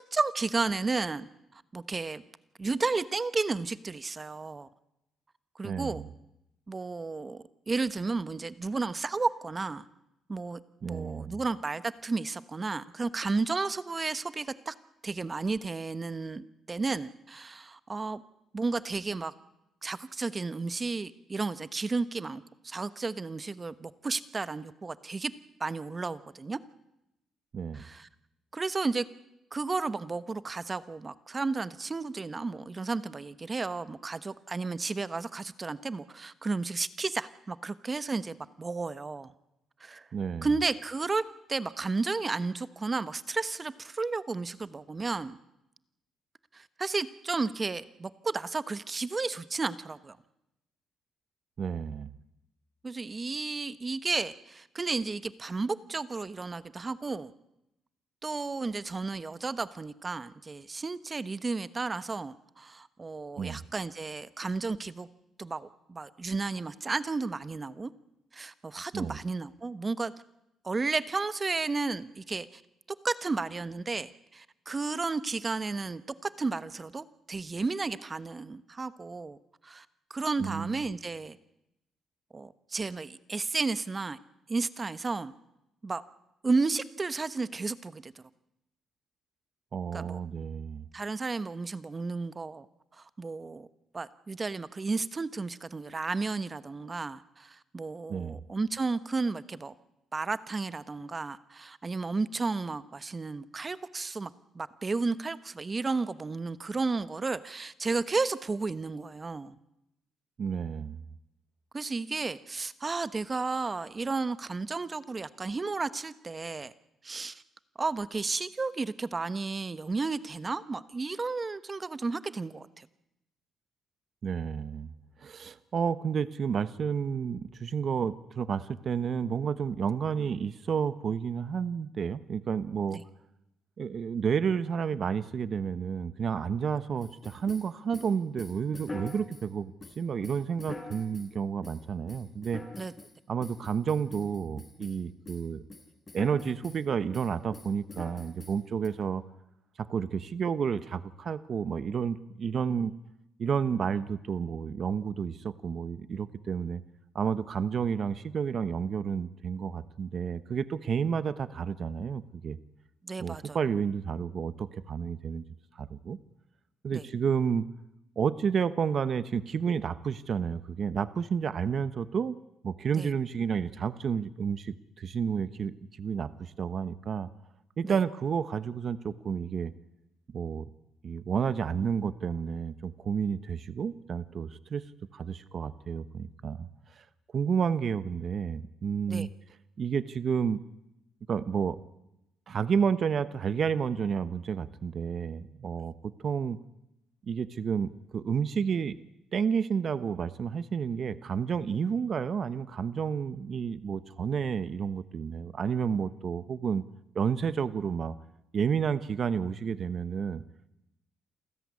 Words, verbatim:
특정 기간에는 뭐 이렇게 유달리 땡기는 음식들이 있어요. 그리고 네. 뭐 예를 들면 뭐 인제 누구랑 싸웠거나 뭐 뭐 네. 누구랑 말다툼이 있었거나 그런 감정 소비의 소비가 딱 되게 많이 되는 때는 어 뭔가 되게 막 자극적인 음식 이런 거 있잖아요. 기름기 많고 자극적인 음식을 먹고 싶다라는 욕구가 되게 많이 올라오거든요. 네. 그래서 인제 그거를 막 먹으러 가자고 막 사람들한테 친구들이나 뭐 이런 사람한테 막 얘기를 해요. 뭐 가족 아니면 집에 가서 가족들한테 뭐 "그런 음식 시키자." 막 그렇게 해서 인제 막 먹어요. 네. 근데 그럴 때 막 감정이 안 좋거나 막 스트레스를 풀으려고 음식을 먹으면 사실 좀 이렇게 먹고 나서 그렇게 기분이 좋진 않더라고요. 네. 그래서 이 이게 근데 인제 이게 반복적으로 일어나기도 하고 또 인제 저는 여자다 보니까 인제 신체 리듬에 따라서 어 네. 약간 인제 감정 기복도 막 막 유난히 막 짜증도 많이 나고 뭐 화도 네. 많이 나고 뭔가 원래 평소에는 이게 똑같은 말이었는데 그런 기간에는 똑같은 말을 들어도 되게 예민하게 반응하고 그런 다음에 음. 인제 어 제 막 이 에스엔에스나 인스타에서 막 음식들 사진을 계속 보게 되더라고요. 그러니까 뭐 어 네. 다른 사람이 뭐 음식 먹는 거 뭐 막 유달리 막 그 인스턴트 음식 같은 거 라면이라든가 뭐 네. 엄청 큰 뭐 이렇게 뭐 마라탕이라든가 아니면 엄청 막 맛있는 칼국수 막 막 매운 칼국수 막 이런 거 먹는 그런 거를 제가 계속 보고 있는 거예요. 네. 그래서 이게 '아 내가 이런 감정적으로 약간 휘몰아칠 때 아 뭐 이렇게 식욕이 이렇게 많이 영향이 되나?' 막 이런 생각을 좀 하게 된 것 같아요. 네. 어 근데 지금 말씀 주신 거 들어봤을 때는 뭔가 좀 연관이 있어 보이기는 한데요. 그러니까 네. 뭐 예 예 뇌를 사람이 많이 쓰게 되면은 그냥 앉아서 진짜 하는 거 하나도 없는데 '왜 그러 왜 그렇게 배고프지?' 막 이런 생각 드는 경우가 많잖아요. 근데 네네. 아마도 감정도 이 그 에너지 소비가 일어나다 보니까 인제 몸 쪽에서 자꾸 이렇게 식욕을 자극하고 뭐 이런 이런 이런 말도 또 뭐 연구도 있었고 뭐 이 이렇기 때문에 아마도 감정이랑 식욕이랑 연결은 된 것 같은데 그게 또 개인마다 다 다르잖아요 그게. 네 뭐 맞아요. 촉발 요인도 다르고 어떻게 반응이 되는지도 다르고. 근데 네. 지금 어찌 되었건 간에 지금 기분이 나쁘시잖아요 그게. 나쁘신 줄 알면서도 뭐 기름진 네. 음식이나 이런 자극적 음식 음식 드신 후에 기 기분이 나쁘시다고 하니까 네. 일단은 그거 가지고선 쪼끔 이게 뭐 이 원하지 않는 것 때문에 좀 고민이 되시고 그다음에 또 스트레스도 받으실 것 같아요 보니까. 궁금한 게요 근데 음 네. 이게 지금 그러니까 뭐 닭이 먼저냐 달걀이 먼저냐 문제 같은데 네. 어 보통 이게 지금 그 음식이 땡기신다고 말씀하시는 게 감정 이후인가요? 아니면 감정이 뭐 전에 이런 것도 있나요? 아니면 뭐 또 혹은 연쇄적으로 막 예민한 기간이 오시게 되면은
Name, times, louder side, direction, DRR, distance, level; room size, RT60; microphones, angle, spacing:
voice 1, 0.1-2.2 2.6-4.7 5.6-6.0 6.7-9.9 10.3-14.7 15.0-18.2 18.5-19.3 19.8-25.3 25.6-26.6 27.7-28.1 28.5-29.0 29.5-39.3 39.8-40.1 40.4-41.2 41.5-45.4 46.5-50.2 52.8-57.3 58.2-65.1 65.4-67.9 68.3-70.1 70.6-72.6 73.0-79.4 79.6-79.8 80.1-81.4 82.3-84.2 84.5-85.3 85.8-86.0 86.4-88.2 89.9-90.2 90.9-92.7 93.0-93.7 93.9-99.7 100.1-109.5 111.7-116.7 117.0-117.4 117.8-122.9 132.9-133.0 142.8-142.9 163.0-163.6 166.9-167.0 173.0-173.1 177.8-178.0 189.1-189.3, right 3 dB, 30° right, 15 dB, 1.1 m, -33 dB
voice 2, 5.6-6.1 10.8-11.4 27.5-27.8 40.1-40.5 51.6-52.1 63.4-63.6 68.9-69.2 80.4-80.7 89.7-90.8 98.1-98.4 110.4-111.0 124.2-124.9 125.2-133.0 133.8-142.6 143.3-145.6 146.1-149.2 149.8-152.9 153.4-156.8 157.1-162.6 163.2-165.4 165.8-166.2 166.8-167.7 168.2-172.4 172.6-177.3 177.8-179.7 180.3-180.7 181.0-184.8 185.1-186.7 187.3-189.3 189.8-190.6 191.3-191.8 192.5-196.6 197.3-199.0 199.3-206.8 207.1-208.1 208.5-210.4, right 6 dB, 50° right, 15 dB, 1.0 m, -31 dB
sound 1, 137.0-139.5 139.8-141.3 141.6-141.8 142.1-143.1 143.4-145.0 145.2-145.4 145.7-146.8 147.1-148.9, left 2 dB, 25° left, 5.5 m, -44 dB
28.0 x 14.0 x 9.7 m, 0.88 s
cardioid pair, 90°, 0 cm